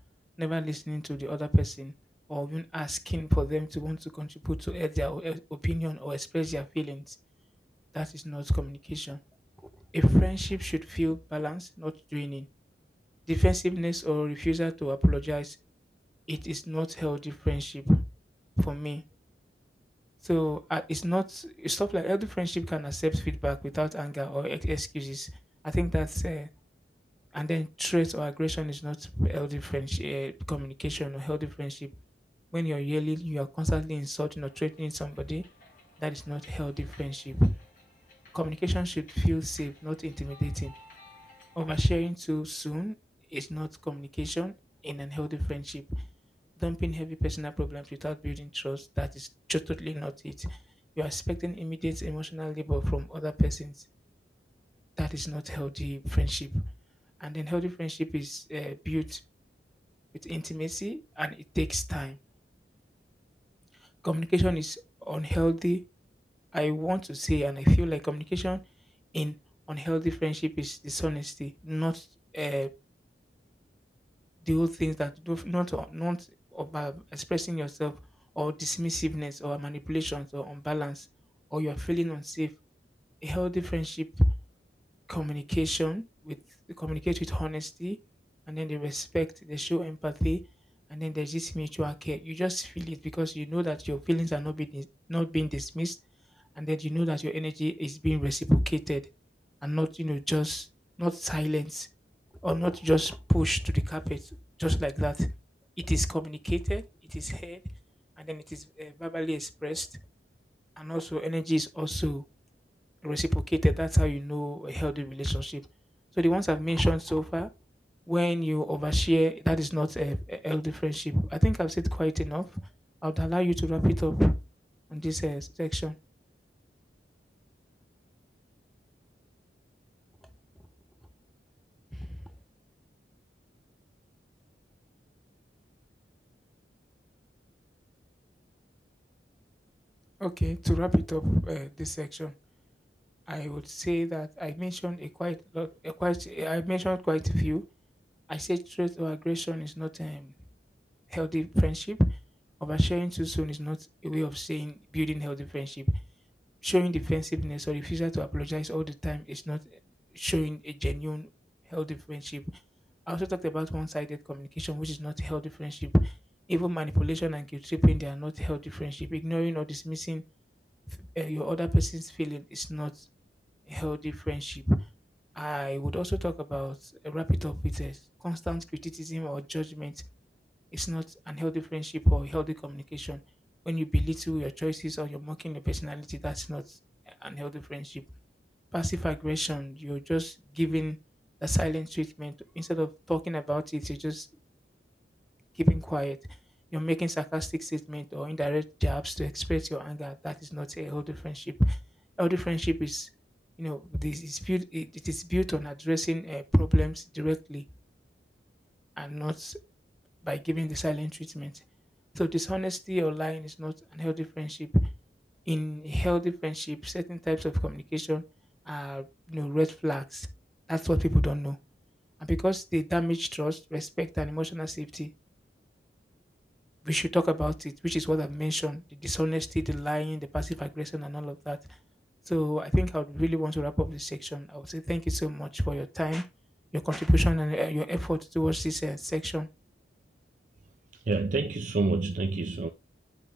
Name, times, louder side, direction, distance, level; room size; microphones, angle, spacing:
voice 1, 0.4-1.9 2.3-7.1 7.9-9.2 9.9-12.5 13.3-15.6 16.3-18.0 18.6-19.0 20.2-25.3 25.6-26.5 27.3-31.9 32.5-35.4 36.0-37.5 38.3-40.7 41.6-43.0 43.3-44.5 44.8-46.0 46.6-50.6 51.0-53.7 55.0-56.6 57.2-59.2 60.2-62.2 64.0-65.8 66.5-68.6 69.1-69.4 69.7-72.1 72.3-72.7 74.5-76.3 76.5-78.0 78.4-81.1 81.5-82.5 83.2-84.3 85.1-86.4 86.8-88.0 88.5-90.4 90.9-96.0 96.6-99.0 99.6-100.7 101.0-101.9 102.4-104.3 104.6-105.3 105.8-107.6 108.2-109.9 110.8-112.2 113.0-115.6 116.1-117.5 118.1-122.6 123.0-124.3 124.9-125.9 131.9-132.2 140.2-142.3 143.3-147.6 148.3-150.3 151.1-152.1 152.6-153.8 154.0-155.9 156.6-159.8 160.1-161.3 161.7-162.4 163.1-166.1 166.5-170.2 171.2-173.0 173.7-174.8 175.4-179.9 180.7-183.2 183.7-186.8 187.1-188.0 188.7-191.0 191.4-194.3 195.6-196.2 196.7-201.8 202.2-203.1 203.6-207.6 209.0-209.6 210.2-211.5 212.1-214.8 215.5-218.2 218.7-220.3 220.7-221.6 222.2-225.1 226.8-231.6 232.3-236.3 236.7-239.5, equal, ahead, 0.6 m, -30 dB
sound 1, 34.4-42.1, left 2 dB, 45° left, 2.0 m, -57 dB
voice 2, 240.9-242.7, right 3 dB, 45° right, 0.5 m, -28 dB
10.0 x 3.7 x 3.5 m
head